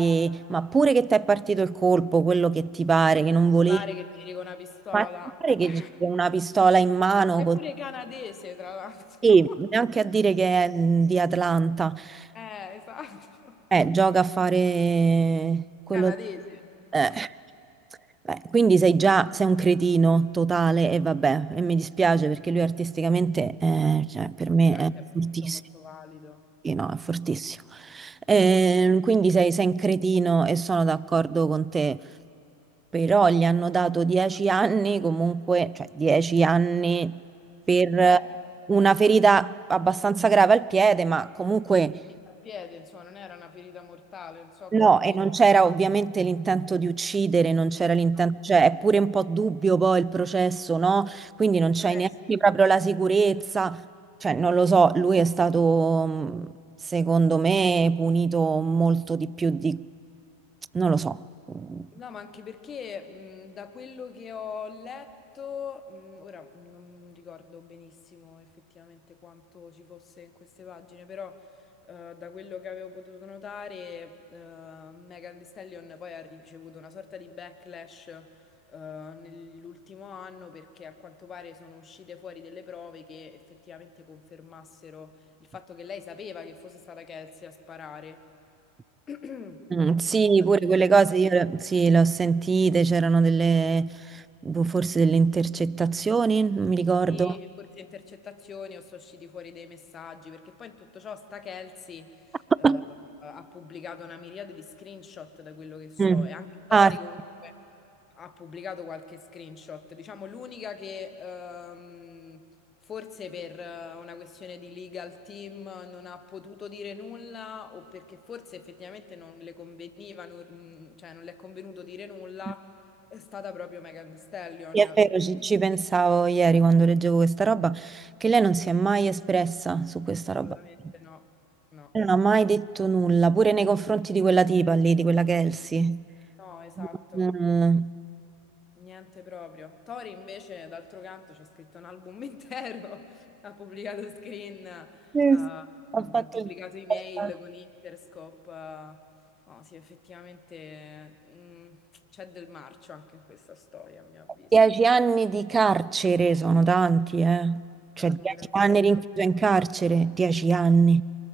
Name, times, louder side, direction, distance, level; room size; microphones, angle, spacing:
voice 1, 0.0-3.8 4.9-5.1 5.4-7.6 9.2-12.2 13.7-16.1 16.9-17.3 18.3-25.6 26.6-27.6 27.9-32.0 32.9-37.2 37.7-38.2 38.7-42.0 44.7-53.8 54.2-56.5 56.9-59.9 60.7-61.2 61.5-61.9 89.7-94.0 94.4-97.4 102.5-102.8 106.0-106.3 106.7-106.9 124.7-130.6 131.9-136.0 136.8-136.9 137.1-138.0 145.1-145.5 145.9-146.5 146.9-147.3 154.5-157.7 158.0-161.0, right 5 dB, 20° right, 0.4 m, -22 dB
voice 2, 3.6-5.9 7.4-9.6 12.3-13.6 15.9-16.7 17.1-17.2 24.7-24.9 25.4-26.4 38.0-38.3 42.3-45.2 48.1-48.3 51.9-52.3 61.9-68.5 68.7-71.4 71.9-78.3 78.7-85.1 85.5-88.2 89.1-89.6 90.9-91.2 97.1-102.1 102.6-102.8 103.2-107.5 108.2-112.4 112.9-122.7 123.1-125.0 125.4-125.5 130.4-131.3 131.7-131.9 136.4-137.2 138.7-145.7 146.0-149.0 149.5-151.8 152.1-154.5 158.1-158.5 158.8-159.0, left 6 dB, 25° left, 1.6 m, -42 dB
24.5 x 20.0 x 7.7 m
figure-of-eight pair, 90°, 0 cm